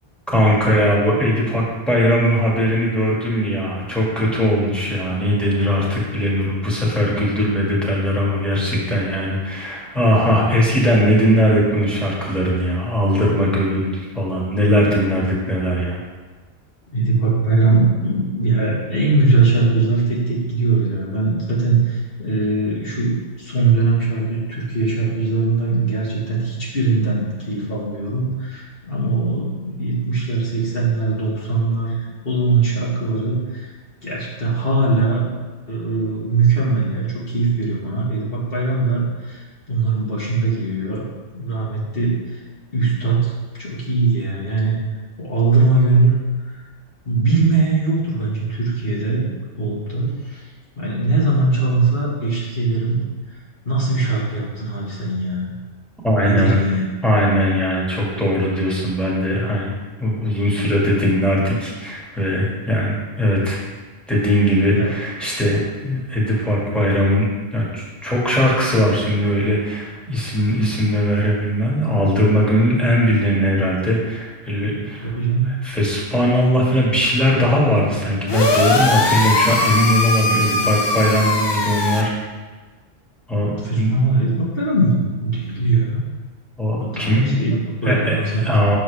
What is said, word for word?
Kanka ya bu Edip Akbayram'ın haberini gördün mü ya? Çok kötü olmuş ya. Ne denir artık bilemiyorum. Bu sefer güldürmedi derler ama gerçekten yani. Aha eskiden ne dinlerdik bunun şarkılarını ya. Aldırma gönül falan. Neler dinlerdik neler ya. Edip Akbayram ya en güzel şarkıcılar tek tek gidiyoruz ya. Ben zaten e, şu son dönem şarkı Türkiye şarkıcılarından gerçekten hiçbirinden keyif almıyorum. Ama o yetmişler, seksenler, doksanlar o zaman şarkıları gerçekten hala e, mükemmel ya. Çok keyif veriyor bana. Edip Akbayram da bunların başında geliyor. Rahmetli Üstad çok iyiydi ya. Yani o Aldırma Gönül bilmeyen yoktur bence Türkiye'de olup da. Yani ne zaman çalsa eşlik ederim. Nasıl bir şarkı yaptın abi sen ya? Aynen. Bitirdin yani. Aynen yani çok doğru diyorsun. Ben de hani uzun sürede dinlerdik ve yani evet dediğin gibi Ya, işte Edip Akbayram'ın yani ç- çok şarkısı var şimdi öyle isim isimle verebilmem. Aldırma Gönül en bilinen herhalde. Böyle tabii canım. Fesubhanallah falan bir şeyler daha vardı sanki. Ben doğru mu hatırlıyorum şu an emin olamadım. Edip Akbayram mıydı onlar? O, Fesubhanallah Edip Akbayram mı? Değil ya. o kim? Hangisi Edip E, Akbayram e, ya?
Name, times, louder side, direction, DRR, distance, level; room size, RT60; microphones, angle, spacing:
voice 1, 0.3-16.0 56.0-56.6 57.0-59.7 60.0-63.6 64.1-75.1 75.6-82.1 83.3-83.9 86.6-87.6 87.8-88.8, equal, ahead, -5 dB, 1.7 m, -19 dB
voice 2, 16.9-32.0 32.2-33.7 34.0-35.3 35.7-39.4 39.7-41.1 41.3-42.2 42.7-43.3 43.6-44.8 45.2-46.1 47.1-50.4 50.8-53.0 53.7-55.5 56.2-56.8 64.7-64.9 75.0-75.5 83.3-86.0 86.8-88.7, right 3 dB, 60° left, -6 dB, 1.9 m, -20 dB
sound 1, 78.3-82.0, left 2 dB, 35° left, 0.4 m, -19 dB
6.7 x 6.4 x 3.3 m, 1.3 s
omnidirectional pair, 1.1 m